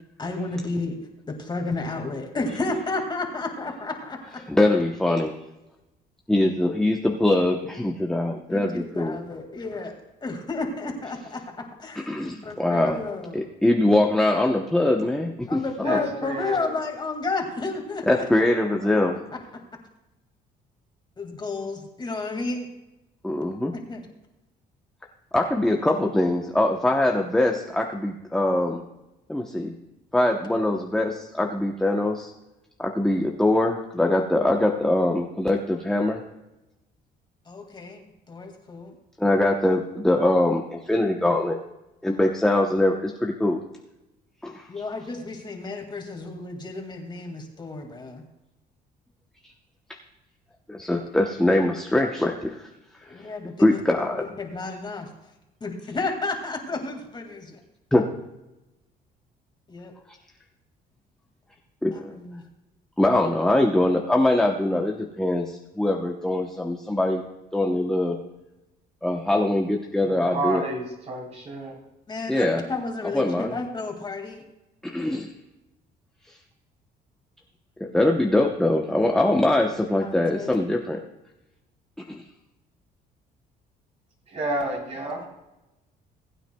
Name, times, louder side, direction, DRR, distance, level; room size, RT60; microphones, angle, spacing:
voice 1, 0.2-1.0 1.3-4.4 8.5-9.9 10.2-11.4 11.8-12.1 12.4-13.4 15.5-18.0 21.2-22.7 23.9-24.0 37.5-38.9 44.7-48.2 53.1-55.1 55.6-57.6 59.7-59.9 61.9-62.4 72.1-74.4 80.0-80.5 85.2-85.3, left 3 dB, 25° left, 2 dB, 2.1 m, -32 dB
voice 2, 4.5-5.3 6.3-9.2 12.0-13.0 13.3-16.0 18.1-19.2 23.2-23.7 25.3-28.8 29.3-29.7 30.1-32.3 32.8-36.2 39.2-41.6 42.0-43.6 44.4-44.7 49.4-49.5 50.7-52.7 52.9-53.3 53.6-54.3 57.9-58.0 61.8-62.2 63.0-67.2 67.5-68.2 69.0-70.6 72.3-72.7 73.1-73.6 74.8-75.3 76.3-76.4 77.8-81.0 82.1-82.2, left 1 dB, 5° left, 1 dB, 0.8 m, -23 dB
voice 3, 15.8-16.7 70.0-71.8 84.3-85.2, right 2 dB, 40° right, -1 dB, 3.7 m, -30 dB
20.0 x 9.0 x 2.3 m, 0.98 s
cardioid pair, 110°, 17 cm